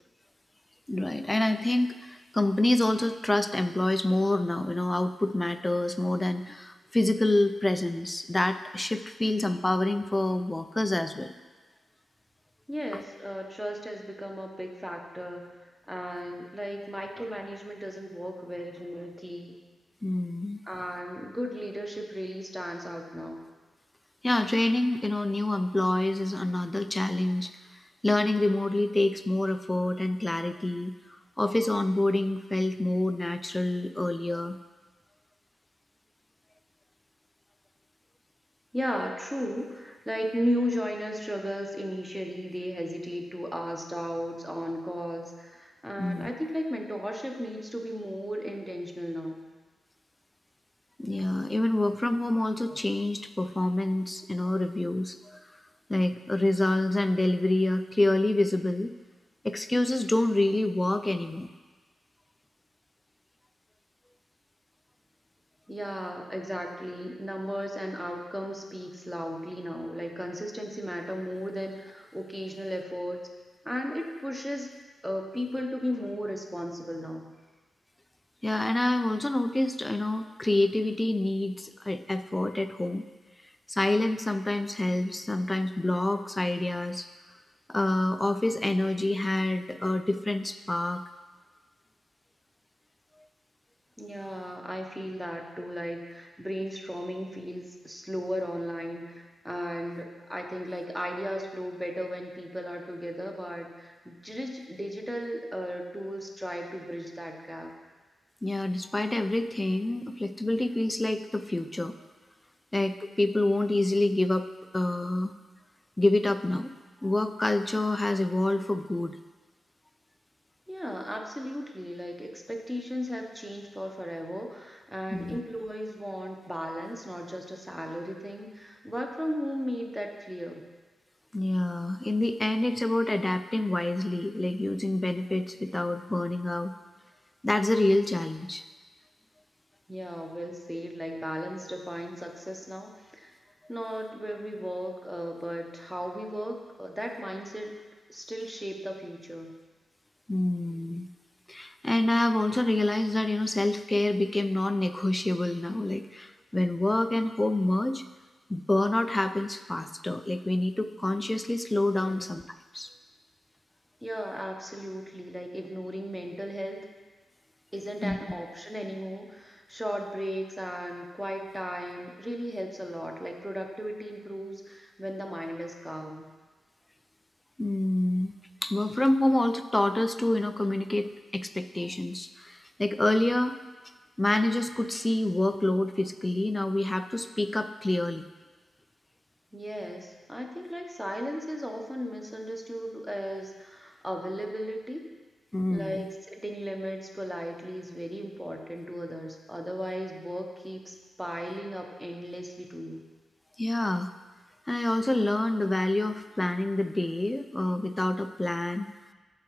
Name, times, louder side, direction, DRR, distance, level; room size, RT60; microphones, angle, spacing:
voice 1, 0.9-11.3 20.0-20.6 24.2-27.5 28.0-34.6 46.0-46.3 51.0-55.4 55.9-58.9 59.4-61.5 78.4-83.0 83.7-87.1 87.7-91.0 108.4-111.9 112.7-114.5 114.7-115.3 116.0-116.7 117.0-119.2 125.1-125.4 131.3-136.7 137.4-138.6 150.3-151.1 151.5-158.0 158.5-162.4 162.7-162.9 168.0-168.2 177.6-178.3 178.6-183.5 184.2-188.3 195.5-196.0 203.6-204.1 204.7-208.9, left 1 dB, 10° left, 9 dB, 0.3 m, -27 dB
voice 2, 12.7-19.6 20.6-23.4 38.7-49.4 65.7-73.3 73.6-74.7 75.0-77.3 94.0-107.7 120.7-130.6 139.9-143.3 143.7-147.7 148.1-149.5 162.0-162.2 164.0-166.9 167.7-176.3 189.5-195.1 195.7-203.0, equal, 5° right, 2 dB, 0.8 m, -35 dB
14.0 x 4.8 x 3.0 m, 1.3 s
wide cardioid pair, 145°, 0 cm